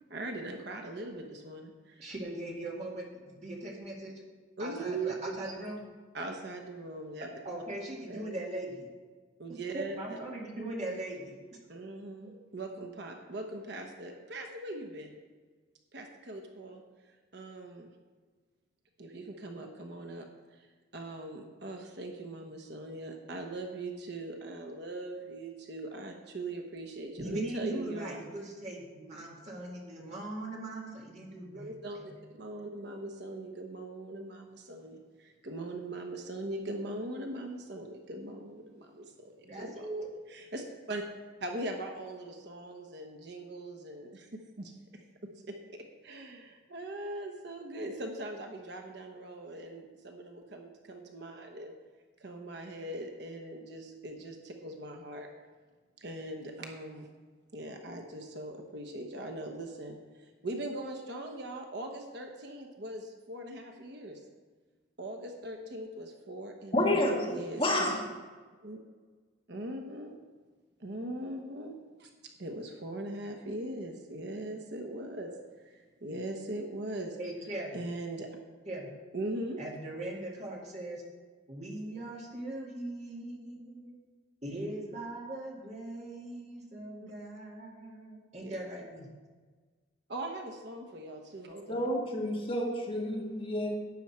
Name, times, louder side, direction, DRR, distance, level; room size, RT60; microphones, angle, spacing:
voice 1, 0.1-2.1 4.6-5.3 6.1-7.3 8.1-8.2 9.4-10.2 11.7-15.2 15.9-16.8 17.3-17.9 19.0-20.7 20.9-28.3 31.5-39.9 40.3-41.0 41.4-45.8 46.0-51.7 52.2-55.3 56.0-57.1 57.5-64.2 65.0-67.9 68.6-68.8 69.5-70.2 70.8-72.1 72.4-77.2 77.7-78.3 79.1-79.6 87.0-87.1 88.4-88.6 90.1-91.9, right 1 dB, 55° right, 3 dB, 1.0 m, -41 dB
voice 2, 2.0-4.2 4.6-5.9 7.4-8.9 9.7-11.3 27.2-31.7 32.0-32.1 39.4-40.1 77.2-77.8 78.7-78.9 79.6-81.0 81.5-83.9 84.4-89.1, right 1 dB, 35° right, -2 dB, 2.1 m, -40 dB
voice 3, 66.7-68.0 91.7-93.8, left 1 dB, 25° left, -1 dB, 1.5 m, -29 dB
12.0 x 8.8 x 4.4 m, 1.4 s
head